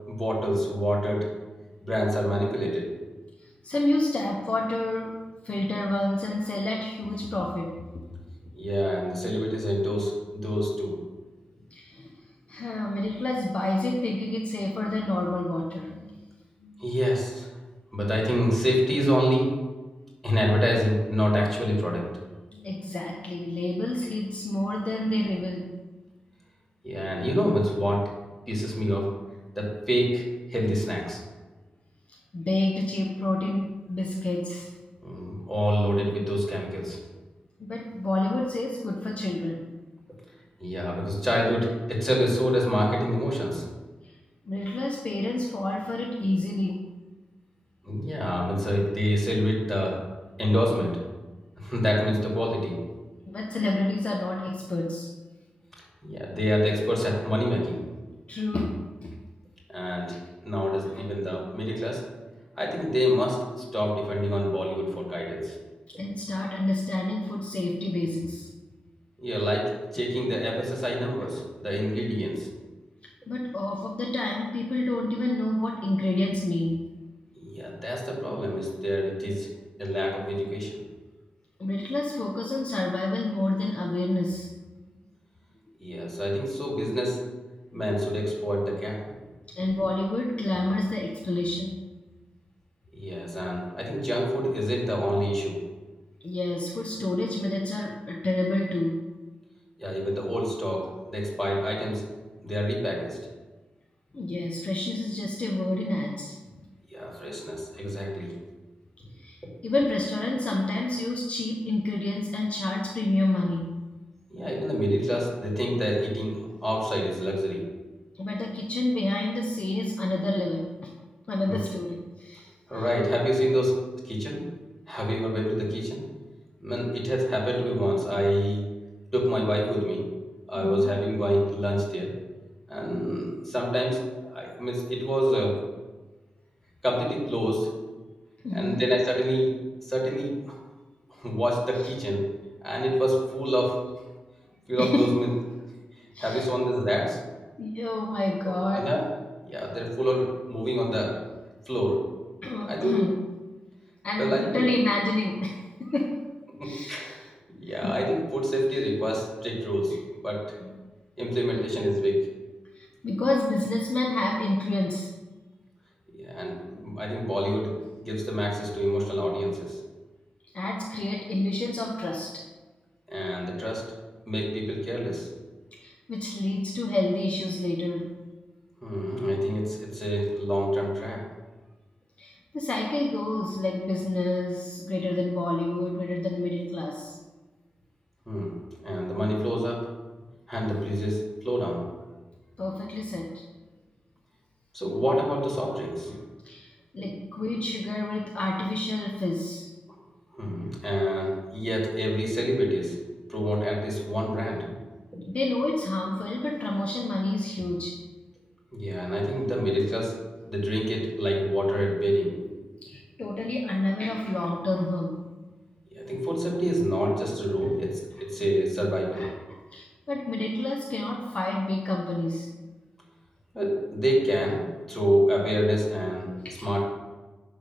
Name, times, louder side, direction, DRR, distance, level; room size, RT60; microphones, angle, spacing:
voice 1, 0.1-1.3 1.8-3.0 8.5-11.0 16.8-17.5 17.9-19.5 20.2-22.0 26.8-28.0 28.5-29.1 29.6-31.2 35.0-37.0 40.6-43.6 47.8-50.0 50.4-51.0 51.6-52.8 56.0-57.8 59.7-60.2 60.4-62.0 62.6-65.5 69.2-72.5 77.4-79.5 79.8-80.8 85.8-87.2 87.7-89.1 93.0-95.6 99.8-102.1 102.4-103.2 106.9-108.3 114.3-117.6 121.5-121.6 122.7-123.8 124.1-124.5 124.9-126.0 126.6-128.7 129.1-130.0 130.5-132.1 132.7-135.6 136.8-137.7 138.5-139.5 139.8-140.6 141.2-142.3 142.6-143.8 144.7-145.3 146.2-147.2 148.4-149.0 149.5-151.1 151.7-152.0 152.7-153.0 154.2-154.6 156.6-157.2 157.5-160.6 161.2-162.3 166.1-169.8 173.1-173.8 174.3-175.3 178.8-181.2 188.3-188.6 188.8-189.9 190.5-191.9 194.7-196.1 200.3-203.0 203.3-204.7 208.7-210.2 210.5-212.6 215.9-219.2 223.5-226.8, equal, 5° left, -3 dB, 2.7 m, -27 dB
voice 2, 3.4-5.1 5.4-7.7 11.7-12.1 12.5-16.2 16.6-16.8 22.5-25.6 32.3-34.7 37.6-39.6 44.5-46.8 53.3-55.1 58.3-58.7 59.0-59.1 60.9-61.0 65.9-68.5 73.3-76.8 81.6-84.5 84.8-85.0 89.6-91.7 96.2-99.0 104.1-106.4 109.2-113.7 118.1-120.9 121.3-122.9 130.5-130.9 138.4-138.8 144.6-145.2 146.1-146.5 147.6-148.9 152.4-153.2 154.0-155.6 155.9-156.1 156.6-157.3 157.7-157.8 160.6-160.7 162.7-165.1 170.5-172.4 175.7-178.1 182.2-187.2 192.6-193.4 196.4-199.7 205.3-208.0 212.8-215.3 219.1-219.3 219.7-222.5 226.4-226.7, left 2 dB, 40° left, -1 dB, 1.0 m, -29 dB
10.5 x 3.6 x 6.5 m, 1.2 s
wide cardioid pair, 140°, 3 cm